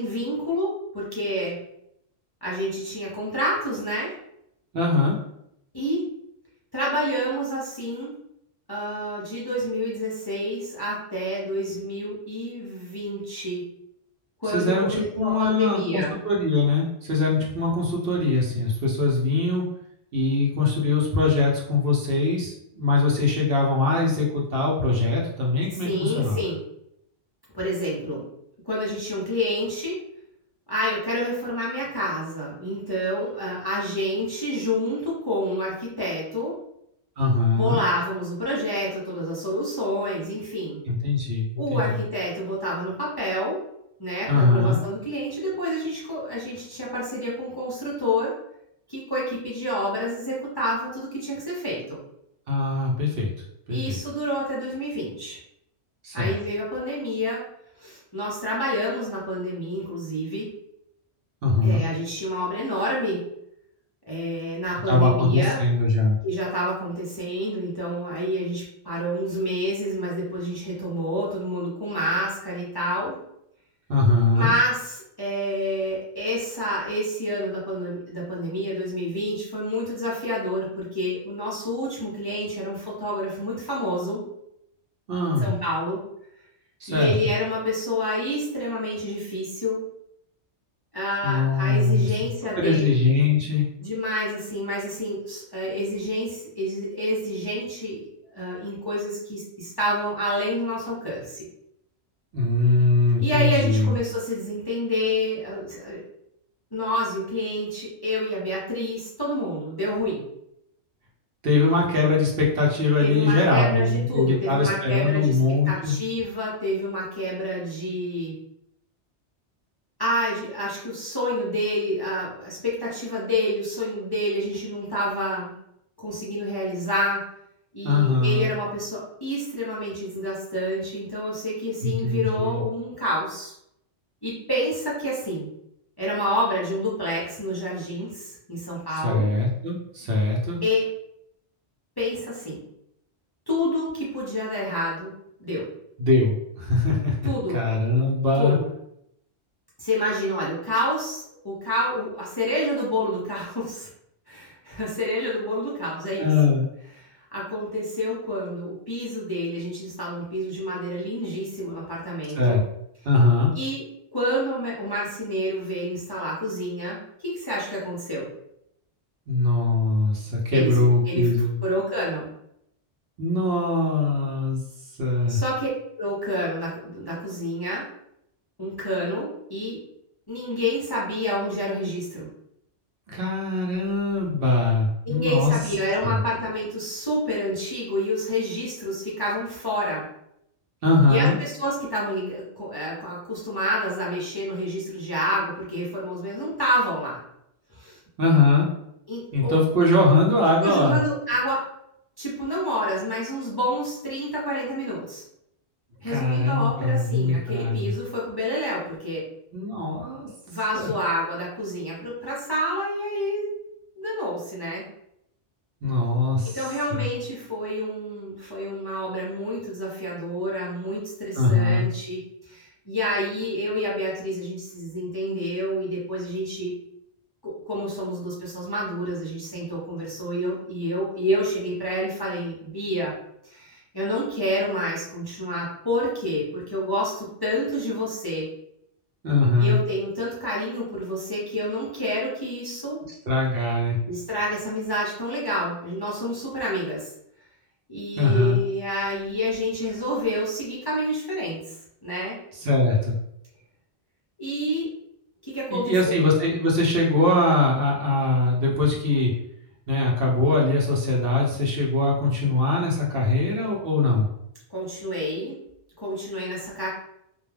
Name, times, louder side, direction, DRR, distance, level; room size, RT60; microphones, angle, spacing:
voice 1, 0.0-1.6 2.4-4.1 5.7-6.0 6.7-8.1 8.7-13.6 14.4-16.1 25.8-26.6 27.5-28.2 28.6-30.0 30.7-36.5 37.6-40.8 41.6-43.6 44.0-48.3 48.9-52.0 53.7-55.4 56.1-57.4 57.8-60.5 61.6-63.2 64.1-65.6 66.2-73.2 74.3-84.2 85.4-86.0 86.9-89.8 90.9-92.9 93.8-98.0 98.3-101.5 103.2-106.0 106.7-110.2 113.0-115.4 115.7-118.3 120.0-125.5 126.0-127.2 127.7-133.5 134.2-135.5 136.0-139.3 140.6-140.9 142.0-142.6 143.5-145.1 145.4-145.7 147.2-147.6 148.4-148.7 149.8-153.9 154.3-156.3 157.3-162.6 163.5-163.8 164.1-168.3 170.5-170.7 171.1-171.3 171.6-172.3 175.3-175.7 175.9-177.8 178.6-179.8 180.3-182.3 185.1-190.0 191.1-197.2 197.7-198.0 199.1-199.6 200.6-201.6 202.2-205.2 206.0-209.3 210.5-213.5 214.0-214.8 216.4-226.7 227.4-233.1 233.4-238.5 239.6-243.0 244.1-247.1 247.9-251.7 252.0-252.4 254.4-254.9 255.4-256.1 264.7-265.6 266.0-266.9, equal, 30° left, -7 dB, 0.5 m, -28 dB
voice 2, 4.7-5.2 14.5-14.9 15.2-19.6 20.1-26.4 37.2-37.8 40.9-42.0 44.3-44.8 52.5-53.3 53.7-54.0 56.0-56.4 61.4-61.8 64.9-66.2 73.9-74.5 85.1-85.5 86.8-87.1 91.2-92.1 92.5-93.6 102.3-104.0 111.4-116.0 127.8-128.5 131.8-132.6 139.0-140.6 146.0-148.6 156.2-156.6 162.4-162.6 163.0-163.5 169.3-171.6 173.2-174.6 175.0-175.4 183.1-185.5 186.0-186.2 190.8-191.4 198.2-198.7 199.3-201.0 206.1-207.9 209.5-210.3 210.7-210.9 215.8-216.7 216.9-217.0 221.4-221.8 239.2-239.8 243.3-244.0 248.2-248.6 252.5-253.2 255.7-259.3 259.9-264.3, left 3 dB, 60° right, -2 dB, 0.8 m, -21 dB
2.2 x 2.2 x 3.2 m, 0.77 s
omnidirectional pair, 1.2 m